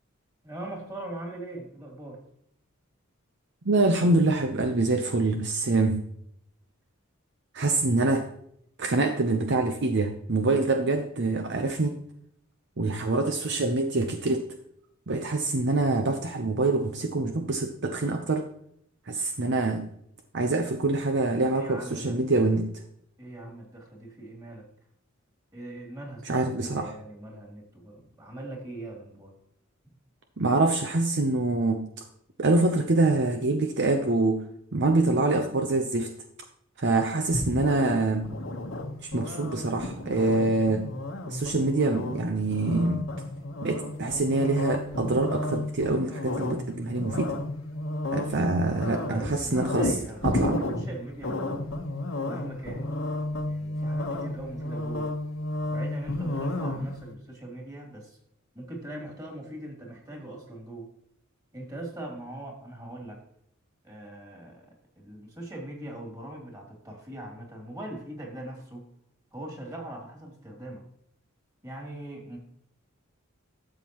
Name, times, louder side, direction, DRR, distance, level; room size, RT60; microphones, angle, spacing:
voice 1, 0.4-2.2 21.5-22.2 23.2-24.7 25.5-29.3 29.8-29.9 48.3-51.7 52.3-52.9 53.4-55.1 55.7-58.2 58.5-60.9 61.5-63.2 63.8-64.7 65.0-68.9 69.3-70.8 71.6-72.4, right 1 dB, 20° right, 0 dB, 3.0 m, -40 dB
voice 2, 3.6-6.0 7.5-8.3 8.8-12.0 12.8-14.5 15.1-18.5 19.1-19.9 20.3-22.7 26.2-26.9 30.4-31.9 32.4-34.4 34.7-36.1 36.8-38.3 39.0-40.9 41.3-43.0 43.6-47.3 48.1-49.9 50.2-50.7, right 2 dB, 55° right, 6 dB, 0.8 m, -25 dB
sound 1, 37.3-57.1, left 1 dB, 65° left, 1.2 m, -32 dB
12.5 x 7.3 x 3.0 m, 0.71 s
head